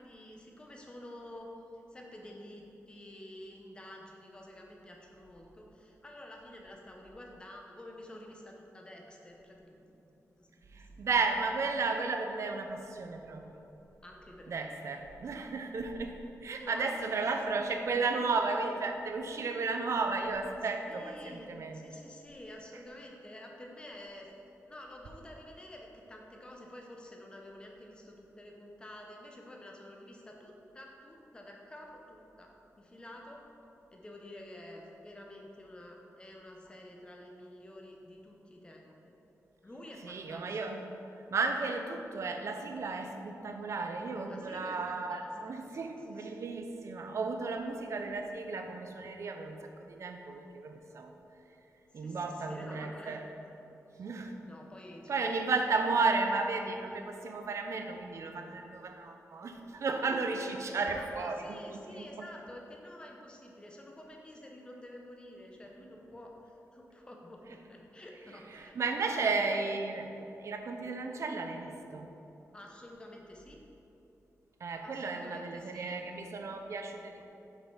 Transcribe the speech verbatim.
Siccome sono sempre delitti, indagini, cose che a me piacciono molto, allora alla fine me la stavo riguardando, come mi sono rivista tutta Dexter praticamente. Beh, ma quella, quella per me è una passione proprio. Anche per Dexter. Adesso tra l'altro c'è quella nuova, quindi deve uscire quella nuova, io aspetto sì, pazientemente. Sì, sì, sì, assolutamente. Per me, no, l'ho dovuta rivedere perché tante cose, poi forse non avevo neanche visto tutte le puntate, invece poi me la sono rivista tutta, tutta da capo, tutta di filato, e devo dire che è veramente una, è una serie tra le migliori di tutti i tempi. Lui è sì, io, ma io, ma anche il tutto è, la sigla è spettacolare, io ho avuto la, la sì, bellissima, ho avuto la musica della sigla come suoneria per un sacco di tempo, quindi proprio stavo in botta sì, per no, no, poi, poi ogni volta muore, ma vedi, non ne possiamo fare a meno, quindi lo fanno, lo fanno, lo fanno ricicciare fuori. Sì, sì, esatto, perché no, è impossibile, sono come Misery, non deve morire, cioè lui non può, non può morire. No. Ma invece i, i racconti dell'ancella l'hai visto? Assolutamente sì. Eh, quello è una delle serie che mi sono piaciute di più.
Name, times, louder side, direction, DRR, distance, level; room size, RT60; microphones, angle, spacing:
voice 1, 0.0-1.5 1.9-11.0 14.0-14.7 16.5-17.3 20.9-24.3 24.7-32.5 32.8-33.4 33.9-38.9 39.6-40.5 40.8-40.9 44.3-45.3 45.6-45.9 46.2-46.4 51.9-53.2 53.9-54.0 54.5-55.3 60.7-69.3 72.5-73.6 74.8-76.0, left 1 dB, 15° left, 0 dB, 0.7 m, -50 dB
voice 2, 10.7-13.7 14.5-21.8 40.0-40.8 41.3-51.1 51.9-53.3 54.0-54.4 55.1-61.6 61.9-62.1 68.5-72.1 74.6-77.3, right 4 dB, 55° right, 5 dB, 0.6 m, -34 dB
6.2 x 5.0 x 5.6 m, 3.0 s
wide cardioid pair, 175°, 6 cm